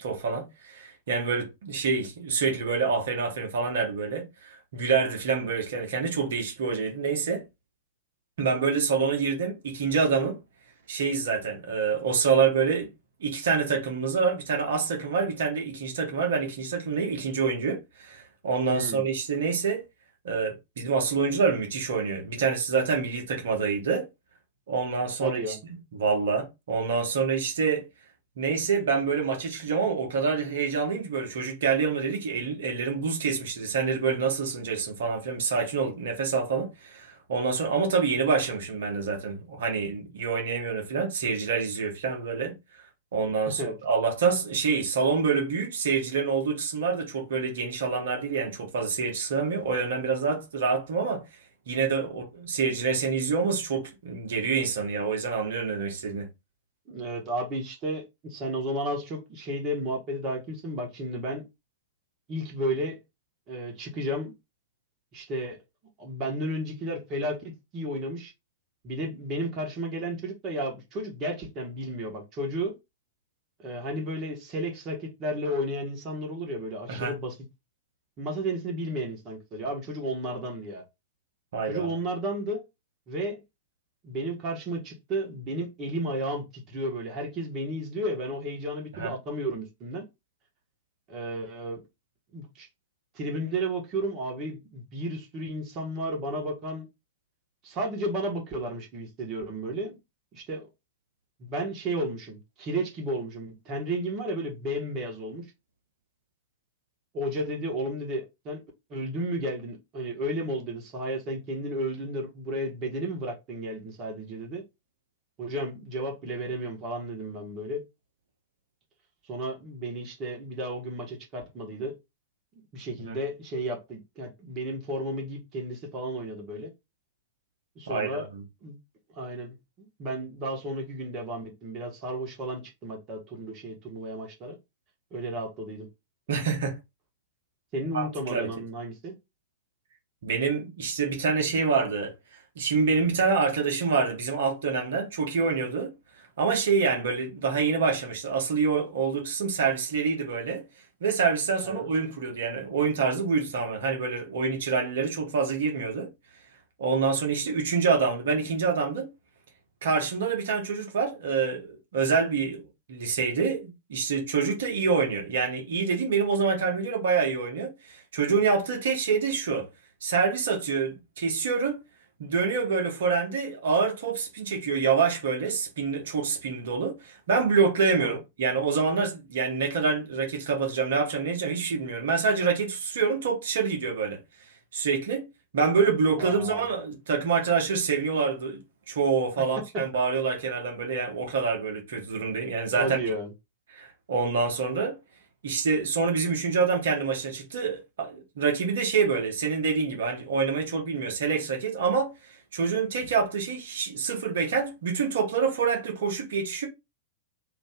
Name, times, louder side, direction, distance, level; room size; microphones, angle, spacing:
voice 1, 0.0-7.4 8.4-10.4 10.9-12.9 13.2-19.8 20.2-24.1 24.7-25.5 25.9-27.8 28.4-42.5 43.1-51.2 51.7-56.3 76.9-77.1 81.5-81.9 88.9-89.1 123.1-123.2 127.9-128.4 136.3-136.8 137.9-138.5 140.2-142.1 142.6-145.9 146.4-150.6 151.0-156.1 156.8-159.1 159.8-162.6 162.9-169.7 170.0-171.8 172.2-184.2 184.7-185.3 185.5-188.6 188.9-193.0 193.7-195.0 195.4-202.1 202.5-206.7, right 5 dB, 60° right, 1.2 m, -26 dB
voice 2, 18.7-19.1 25.2-25.6 43.6-43.7 56.9-61.4 62.3-63.0 63.5-64.3 65.1-65.6 66.0-68.3 68.8-72.7 73.6-77.4 78.2-80.8 81.7-82.6 83.1-83.4 84.0-90.0 91.1-91.8 92.3-92.7 93.1-96.9 97.6-100.0 100.3-100.7 101.4-105.4 107.1-108.6 108.9-114.6 115.4-117.8 119.3-121.9 122.7-126.7 127.8-128.3 128.6-128.8 129.1-134.6 135.1-135.9 137.7-139.1 151.6-151.9 178.0-178.2 186.2-186.7 192.8-193.3, right 1 dB, 30° right, 1.3 m, -33 dB
2.9 x 2.7 x 3.5 m
figure-of-eight pair, 100°, 0 cm